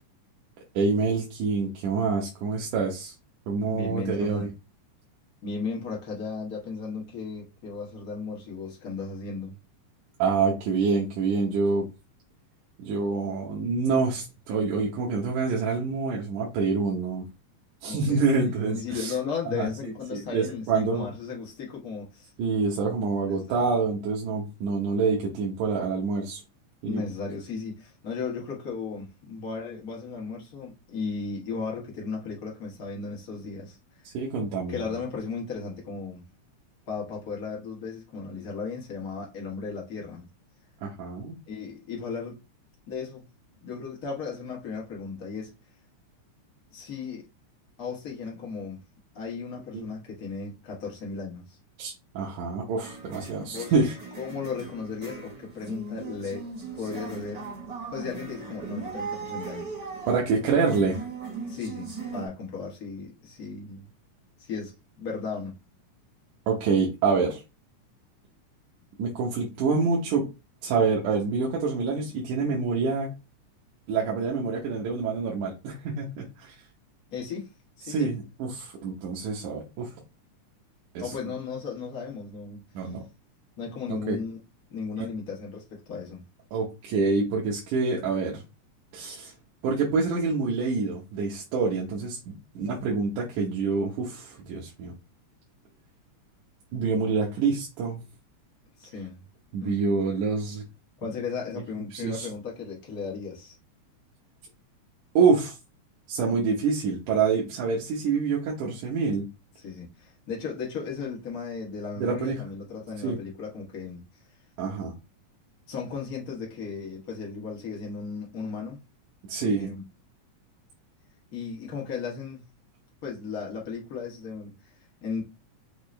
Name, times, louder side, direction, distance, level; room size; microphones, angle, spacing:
voice 1, 0.8-3.1 3.5-4.5 10.2-11.9 12.8-17.2 17.8-19.2 19.5-19.7 20.1-21.1 22.4-26.4 26.8-27.0 34.0-34.8 40.8-41.4 49.7-49.8 51.8-53.9 60.1-61.0 66.5-67.4 69.0-70.3 70.6-73.1 73.9-76.6 77.9-79.9 80.9-81.1 82.7-83.0 83.9-84.2 86.5-88.4 88.9-89.3 89.6-94.9 96.7-98.0 99.5-100.6 101.9-102.3 105.2-105.6 106.1-109.3 112.0-112.4 113.0-113.2 114.6-114.9 119.3-119.7, right 4 dB, 75° right, 2.4 m, -26 dB
voice 2, 3.6-4.5 5.4-9.6 17.9-22.3 23.2-23.6 26.9-33.8 34.7-36.2 36.9-40.3 41.5-42.4 42.9-43.2 43.6-45.5 46.7-47.3 47.8-48.8 49.1-51.6 53.4-53.7 54.2-56.5 56.7-57.5 57.9-59.7 61.5-63.9 64.4-65.5 77.1-77.5 77.8-78.1 81.0-82.6 83.6-84.4 84.7-86.3 98.8-99.2 99.6-99.8 101.0-103.5 109.6-114.2 115.7-118.8 119.4-119.8 121.3-122.4 123.0-125.2, left 5 dB, 85° left, 0.7 m, -35 dB
sound 1, 52.8-62.3, right 4 dB, 50° right, 1.1 m, -38 dB
6.5 x 2.5 x 3.1 m
omnidirectional pair, 3.6 m